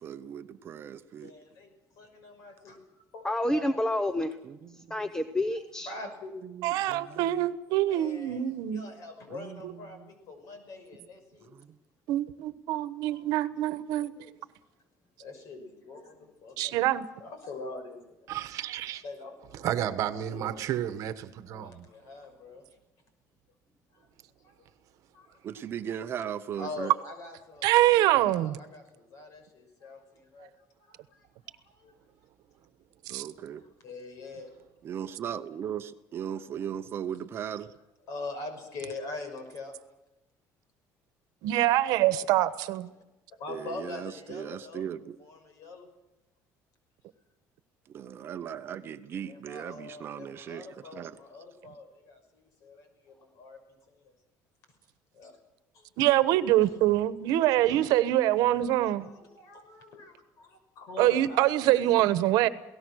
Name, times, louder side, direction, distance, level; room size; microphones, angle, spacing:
voice 1, 0.0-1.3 4.4-4.6 6.4-7.4 9.3-10.1 11.5-11.8 25.4-26.9 33.1-33.6 34.8-37.7 43.5-45.2 47.9-51.2, right 9 dB, 35° right, 0.8 m, -38 dB
voice 2, 1.2-2.8 3.1-4.1 5.9-6.3 7.9-8.4 8.7-11.5 13.1-13.2 14.0-14.3 15.2-16.9 17.2-18.1 19.0-19.7 20.2-20.7 21.5-22.6 24.4-24.5 25.1-25.3 26.6-30.5 30.9-31.9 33.8-34.5 38.1-39.7 42.2-42.3 42.9-43.0 43.4-44.8 45.2-45.9 49.2-53.6 55.1-55.3 55.7-55.8 56.6-56.7 57.7-57.9 59.0-62.3, left 3 dB, 50° left, 5.9 m, -44 dB
voice 3, 3.2-4.4 4.7-6.0, left 1 dB, 10° left, 0.7 m, -29 dB
voice 4, 6.6-8.8 9.6-9.7 12.1-14.1 16.6-17.0 27.6-28.6 33.1-33.3 41.4-42.9 56.0-59.1 61.0-62.5, right 14 dB, 70° right, 1.2 m, -24 dB
voice 5, 18.3-19.0 19.5-21.8, right 11 dB, 55° right, 1.3 m, -32 dB
28.5 x 18.0 x 6.4 m
cardioid pair, 170°, 7 cm